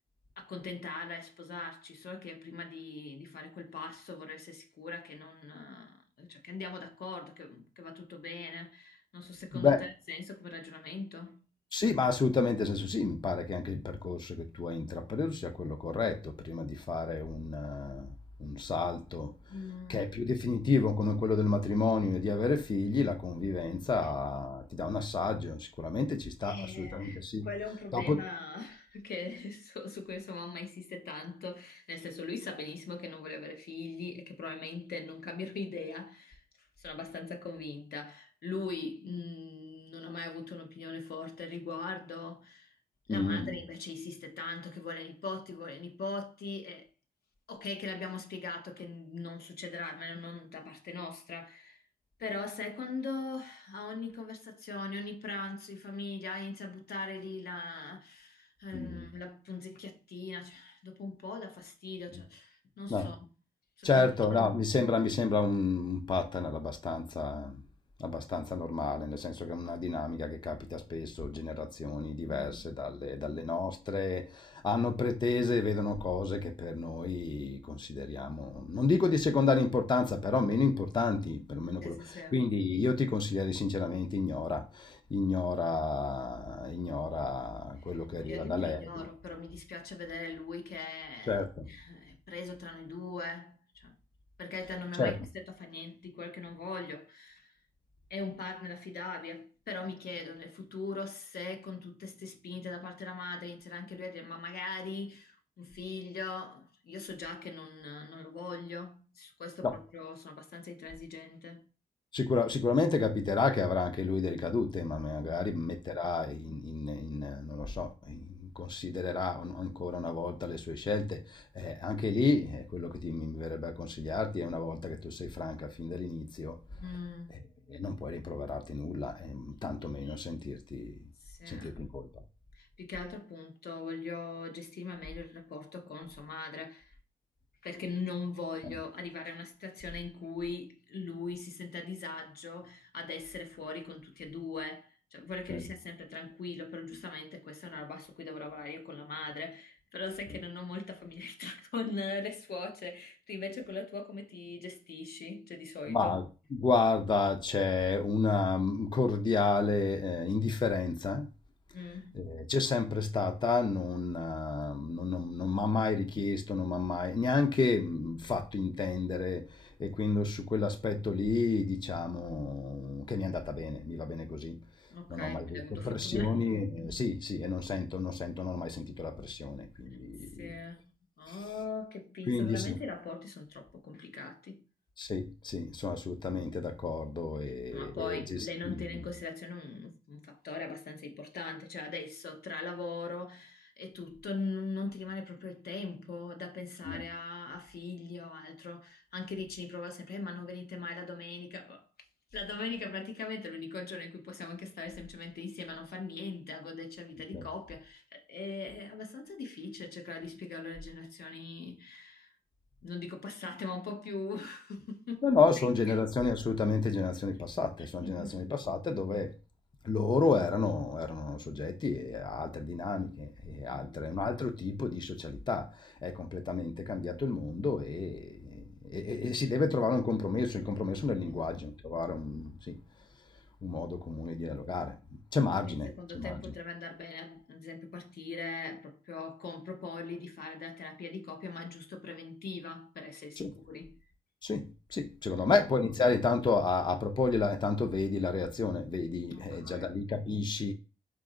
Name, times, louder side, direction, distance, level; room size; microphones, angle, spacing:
voice 1, 0.4-11.4 19.5-20.1 26.4-36.4 36.8-42.7 43.1-46.9 47.5-51.8 52.2-63.3 63.8-64.4 72.3-73.0 81.8-82.4 87.8-88.0 88.3-91.4 91.7-93.9 94.4-97.6 98.1-111.7 115.2-115.6 116.0-116.1 126.8-127.3 131.2-131.9 132.5-136.9 137.6-156.2 161.7-162.2 174.9-176.5 180.4-180.9 181.2-184.7 187.7-201.9 202.3-212.3 212.8-215.3 215.6-216.0 218.0-218.8 223.7-224.1 231.2-231.5 235.5-244.0 245.3-245.5 249.3-250.0, left 4 dB, 80° left, 0.7 m, -41 dB
voice 2, 9.5-9.8 11.7-18.1 18.4-19.3 19.9-27.5 27.9-28.2 43.1-43.5 58.7-59.1 62.9-63.1 63.8-67.6 68.0-89.0 91.3-91.6 95.0-95.1 109.6-109.8 112.1-126.6 127.7-131.0 131.5-132.1 145.5-145.7 155.9-156.2 156.5-161.3 162.1-174.6 175.1-180.5 181.3-181.4 182.3-182.8 185.0-188.8 196.8-197.0 207.3-207.4 215.2-219.3 219.8-232.8 233.6-235.0 235.3-236.4 243.4-243.5 244.4-250.7, left 4 dB, 30° left, 0.4 m, -31 dB
4.0 x 2.5 x 3.7 m
cardioid pair, 90°, 16 cm